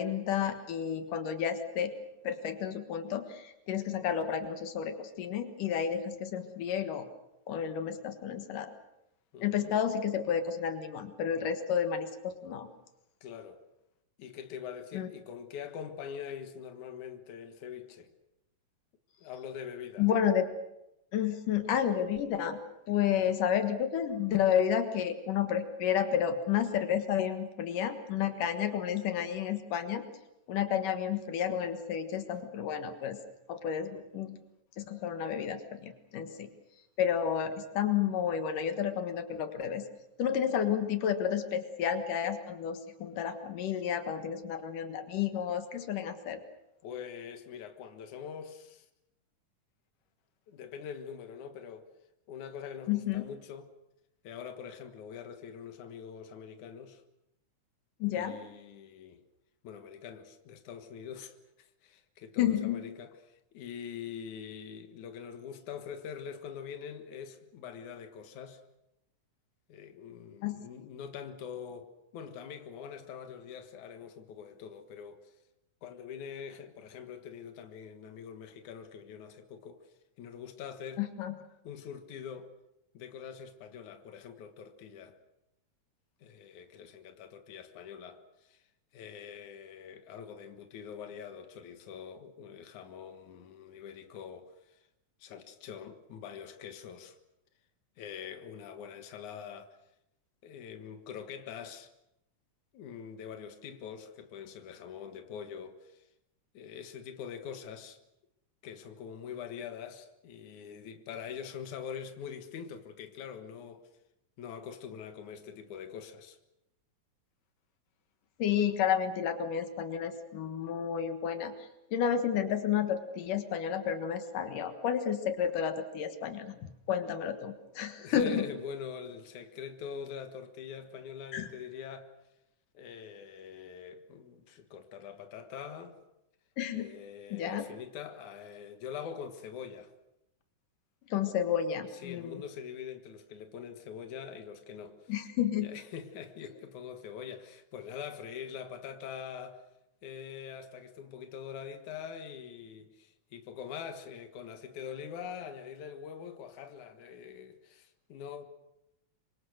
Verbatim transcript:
y cuando ya esté perfecto en su punto, tienes que sacarlo para que no se sobrecocine y de ahí dejas que se enfríe y lo, o lo mezclas con la ensalada. El pescado sí que se puede cocinar en limón, pero el resto de mariscos no. Claro. ¿Y qué te iba a decir? ¿Y Mm. con qué acompañáis normalmente el ceviche? Hablo de bebida. Bueno, de... Ujú. Ah, de bebida. Pues a ver, yo creo que de la bebida que uno prefiera, pero una cerveza bien fría, una caña, como le dicen ahí en España, una caña bien fría con el ceviche está súper bueno, pues, o puedes mm, escoger una bebida fría en sí. Pero está muy bueno, yo te recomiendo que lo pruebes. ¿Tú no tienes algún tipo de plato especial que hagas cuando se junta la familia, cuando tienes una reunión de amigos? ¿Qué suelen hacer? Pues mira, cuando somos, depende del número, ¿no? Pero una cosa que nos gusta Ujú. mucho, eh, ahora por ejemplo voy a recibir unos amigos americanos ¿Ya? y, bueno, americanos de Estados Unidos, que todo es América, y lo que nos gusta ofrecerles cuando vienen es variedad de cosas. Eh, As- mm, no tanto, bueno, también como van a estar varios días haremos un poco de todo, pero cuando viene, ge- por ejemplo, he tenido también amigos mexicanos que vinieron hace poco y nos gusta hacer Ajá. un surtido de cosas españolas, por ejemplo, tortilla, eh, que les encanta tortilla española, eh, algo de embutido variado, chorizo, eh, jamón ibérico, salchichón, varios quesos, eh, una buena ensalada, em, croquetas mm, de varios tipos, que pueden ser de jamón, de pollo, eh, ese tipo de cosas que son como muy variadas y di- para ellos son sabores muy distintos, porque claro, no, no acostumbran a comer este tipo de cosas. Sí, claramente la comida española es muy buena. Yo una vez intenté hacer una tortilla española, pero no me salió. ¿Cuál es el secreto de la tortilla española? Cuéntamelo tú. Bueno, el secreto de la tortilla española yo te diría eh, cortar la patata eh, ¿Ya? finita. Eh, yo la hago con cebolla. Con cebolla. Sí, el mundo Mm. se divide entre los que le ponen cebolla y los que no. Ya, yo le pongo cebolla. Pues nada, freír la patata eh, hasta que esté un poquito doradita y, y poco más. Eh, con aceite de oliva, añadirle el huevo y cuajarla. Eh, no.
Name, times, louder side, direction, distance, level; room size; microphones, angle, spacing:
voice 1, 0.0-1.9 2.2-7.1 7.5-8.7 9.4-12.7 14.9-15.1 20.0-20.5 21.1-22.6 22.9-30.0 30.5-33.2 33.5-34.4 34.8-36.5 37.0-39.8 40.2-46.4 52.9-53.3 58.0-58.4 62.4-62.8 70.4-70.6 81.0-81.3 118.4-121.5 121.9-128.4 131.3-131.5 136.6-136.9 137.3-137.7 141.1-142.4 145.1-145.7, left 9 dB, 90° left, 3.1 m, -31 dB
voice 2, 9.3-9.7 13.2-13.6 14.2-18.1 19.2-20.1 46.8-48.9 50.5-51.9 52.3-53.7 54.2-57.0 58.0-59.2 59.6-68.6 69.7-75.3 75.8-81.1 81.6-82.5 82.9-85.2 86.2-88.6 88.9-94.8 95.2-97.2 98.0-99.8 100.4-101.9 102.7-106.1 106.5-108.0 108.6-113.9 114.4-116.4 128.0-132.1 132.7-136.0 136.7-139.9 141.9-145.1 145.5-149.6 150.0-158.4, left 7 dB, 70° left, 3.0 m, -44 dB
26.5 x 24.5 x 6.5 m
omnidirectional pair, 3.6 m